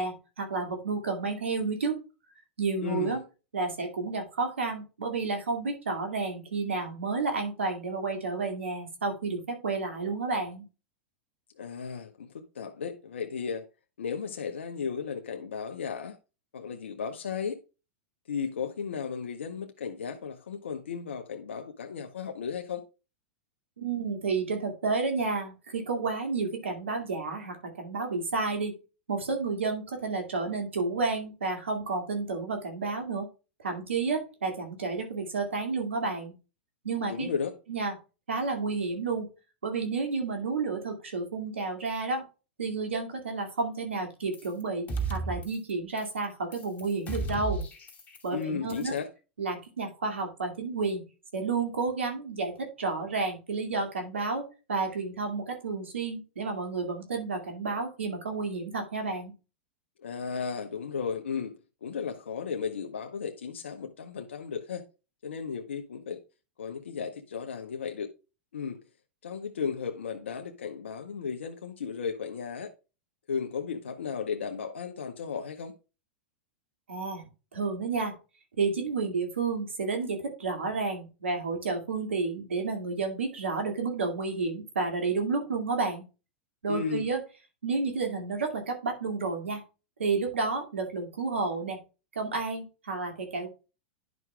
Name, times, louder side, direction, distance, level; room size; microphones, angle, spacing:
voice 1, 0.0-1.9 2.6-3.2 3.5-10.6 23.8-28.7 29.1-33.3 33.6-36.4 36.8-37.3 37.7-37.9 38.3-39.3 39.6-42.2 42.6-47.6 48.2-48.9 49.4-51.0 51.3-54.4 54.7-59.3 76.9-78.1 78.6-86.0 86.6-87.2 87.6-89.6 90.0-91.8 92.1-93.5, right 4 dB, 85° right, 2.2 m, -31 dB
voice 2, 2.8-3.2 11.5-12.3 12.5-13.6 14.0-16.2 16.5-17.6 18.3-22.8 37.1-37.5 48.3-49.1 60.0-61.5 61.8-64.8 65.2-66.2 66.6-68.1 68.5-68.8 69.2-72.7 73.3-75.7 86.7-87.1, left 6 dB, 80° left, 1.0 m, -34 dB
sound 1, 44.3-44.6 44.9-45.7 46.0-46.3 46.5-48.4 48.7-49.0, right 2 dB, 25° left, 2.6 m, -35 dB
11.0 x 6.1 x 2.3 m
hypercardioid pair, 105°, 6 cm